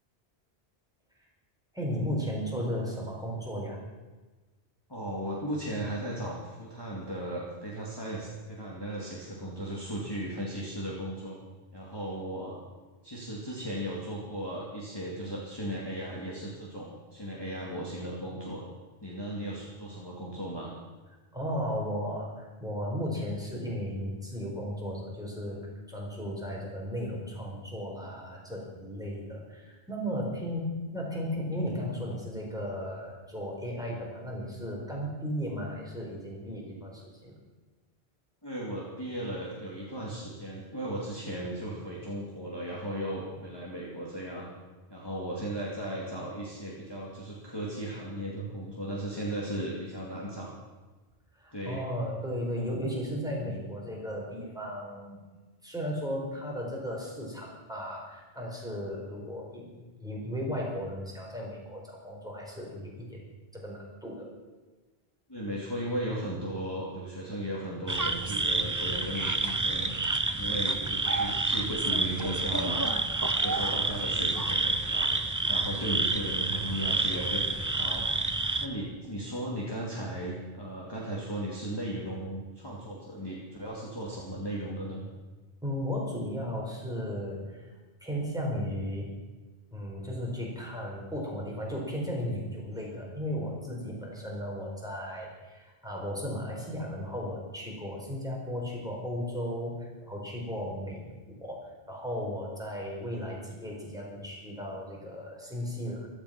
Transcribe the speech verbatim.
哎，你目前做的什么工作呀？哦，我目前还在找 full time 的 data science、data analysis 的工作，就数据分析师的工作。然后我其实之前有做过一些，就是训练 A I，也是这种训练 A I 模型的工作。你呢？你有做什么工作吗？哦，我我目前是一名自由工作者，就是专注在这个内容创作啦这一类的。那么听那听听，因为你刚刚说你是这个做 A I 的嘛，那你是刚毕业吗？还是已经毕业一段时间了？因为我毕业了有一段时间，因为我之前就回中国了，然后又回来美国这样，然后我现在在找一些比较就是科技行业的工作，但是现在是比较难找。对，哦，对对，尤尤其是在美国这个地方，虽然说它的这个市场大，但是如果一一一位外国人想要在美国找工作，还是有一点这个难度的。对，没错，因为有很多留学生，也有很多本地的的人跟你竞争，因为毕毕既不属于国家嘛，所以说大家的水平都很高，然后对你对的工作要求也会很高。那你你说你刚才呃刚才说你是内容创作者，你主要是做什么内容的呢？嗯，我主要是偏向于，嗯，就是去看不同的地方，就偏向于旅游类的。因为我自己本身呢，我在啊、我是马来西亚人，然后我去过新加坡，去过欧洲，然后去过美国，然后我在未来几月即将去到这个新西兰。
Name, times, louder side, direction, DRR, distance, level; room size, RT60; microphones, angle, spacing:
voice 1, 1.7-3.8 21.3-25.6 25.9-37.3 51.3-55.2 55.6-63.2 63.5-64.3 85.6-87.7 88.0-89.1 89.7-101.1 101.4-106.1, equal, 5° right, -3 dB, 4.5 m, -35 dB
voice 2, 4.9-11.4 11.7-12.6 13.0-18.6 19.0-20.7 38.4-44.5 44.9-50.5 51.5-51.8 65.3-69.9 70.4-72.9 73.3-75.2 75.5-78.1 78.6-85.0, right 1 dB, 20° left, -5 dB, 2.5 m, -36 dB
sound 1, 67.9-78.7, right 2 dB, 20° right, 0.7 m, -29 dB
16.0 x 13.5 x 6.0 m, 1.3 s
omnidirectional pair, 1.1 m